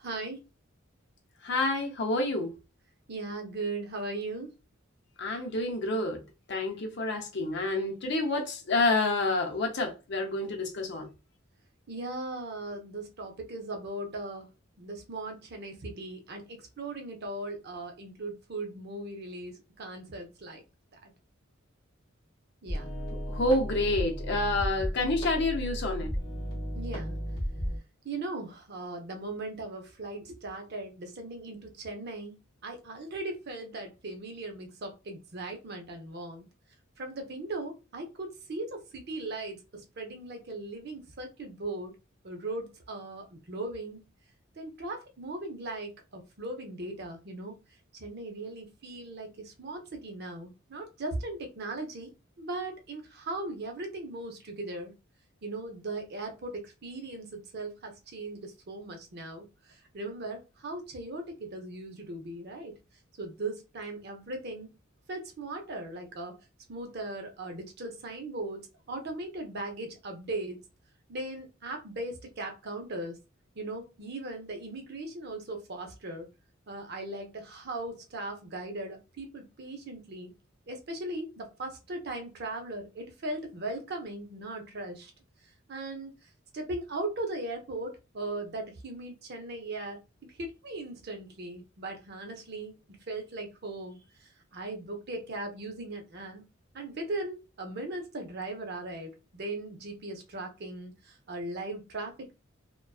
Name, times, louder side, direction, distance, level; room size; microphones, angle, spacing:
voice 1, 0.0-0.4 3.1-4.5 11.9-14.5 14.8-20.6 21.0-21.1 22.6-22.9 26.7-27.2 28.0-32.4 32.6-36.4 37.0-41.9 42.2-44.0 44.6-47.6 47.9-52.1 52.4-54.9 55.4-62.7 63.2-64.7 65.1-66.4 66.7-70.6 71.1-73.2 73.6-76.3 76.7-80.3 80.7-85.1 85.7-86.1 86.5-92.7 93.1-96.4 96.7-102.3, right 2 dB, 55° right, 0.6 m, -38 dB
voice 2, 1.4-2.5 5.2-6.2 6.5-11.1 23.3-26.1, left 2 dB, 55° left, 0.7 m, -28 dB
sound 1, 22.7-27.8, equal, 20° left, 0.7 m, -34 dB
2.4 x 2.2 x 2.3 m
head